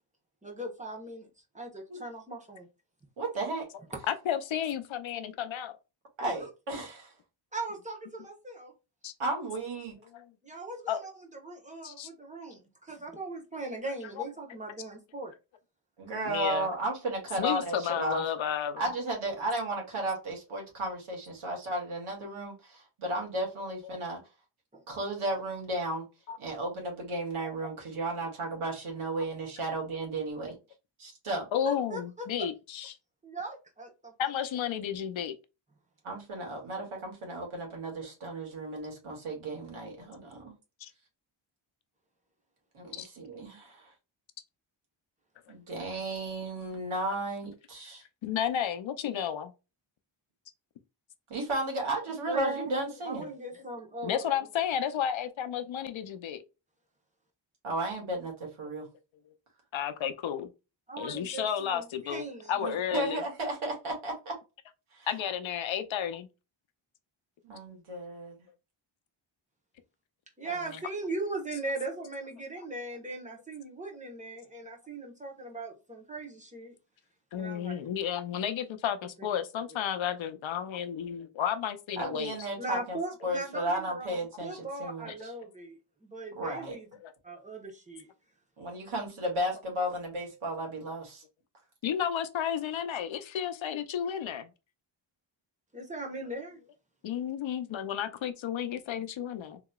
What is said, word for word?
A good five minutes. I had to turn off my phone. What the heck? I kept seeing you come in and come out. Right. I was talking to myself. I'm weak. Yo, what's going oh. on with the room? Uh, with the room? Because I'm always playing a game and they talking about damn sport. Girl, yeah. I'm finna cut all that shit off. I just had to. I didn't want to cut off their sports conversation, so I started another room. But I'm definitely finna close that room down and open up a game night room because y'all not talking about shit no way in the shadow bend anyway. Stuff. Oh, bitch. How much money did you bet? I'm finna, matter of fact, I'm finna open up another stoner's room and it's gonna say game night. Hold on. Let me see. Game night. Nene, what you doing? You finally got, I just realized you done singing. Some, uh, That's what I'm saying. That's why I asked how much money did you bet? Oh, I ain't bet nothing for real. Okay, cool. You sure lost it, boo. I was early. I got in there at eight thirty. I'm dead. Yeah, I seen you was in there. That's what made me get in there. And then I seen you wasn't in there. And I seen them talking about some crazy shit. Mm-hmm. Like, yeah, when they get to talking sports, sometimes I just go ahead and leave. Or I might sit and wait. I'll be in there talking nah, sports, but I don't pay attention football, too much. I love it. But right. They uh, other shit. When you come to the basketball and the baseball, I be lost. You know what's crazy in that? It still say that you in there. It say I'm in there? Mm-hmm. Like when I click the link, it say that you in there.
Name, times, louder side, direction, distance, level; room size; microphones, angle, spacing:
voice 1, 0.4-1.3 1.5-2.7 6.2-6.4 7.5-8.7 10.4-15.3 24.7-24.8 31.6-32.5 33.2-34.3 52.3-52.7 53.0-54.4 60.9-62.6 70.4-76.7 77.3-77.9 79.2-79.3 82.6-84.1 84.4-86.9 87.2-88.1 95.7-96.6, right 2 dB, 15° right, 1.0 m, -39 dB
voice 2, 3.2-3.7 6.2-7.1 9.2-10.0 16.0-18.2 18.8-24.2 24.9-26.1 26.4-30.6 31.0-31.5 36.0-40.6 42.7-43.9 45.5-48.0 51.3-53.3 57.6-58.9 62.6-64.4 64.9-65.1 67.4-68.4 70.4-70.8 82.0-85.3 86.3-86.8 88.6-91.2, right 2 dB, 85° right, 1.9 m, -34 dB
voice 3, 4.1-5.8 9.0-9.1 10.1-10.2 10.9-11.0 11.8-12.1 14.2-14.3 16.3-16.7 17.4-19.0 26.3-26.4 31.5-32.9 34.2-35.4 40.0-40.1 40.8-40.9 42.9-43.1 48.2-49.5 53.2-53.3 54.0-56.4 59.7-60.5 61.0-62.2 62.5-63.2 65.1-66.3 77.3-82.3 85.1-85.2 87.0-87.1 91.8-94.5 97.0-99.6, left 9 dB, 70° left, 0.7 m, -32 dB
3.8 x 2.9 x 2.3 m
wide cardioid pair, 160°, 48 cm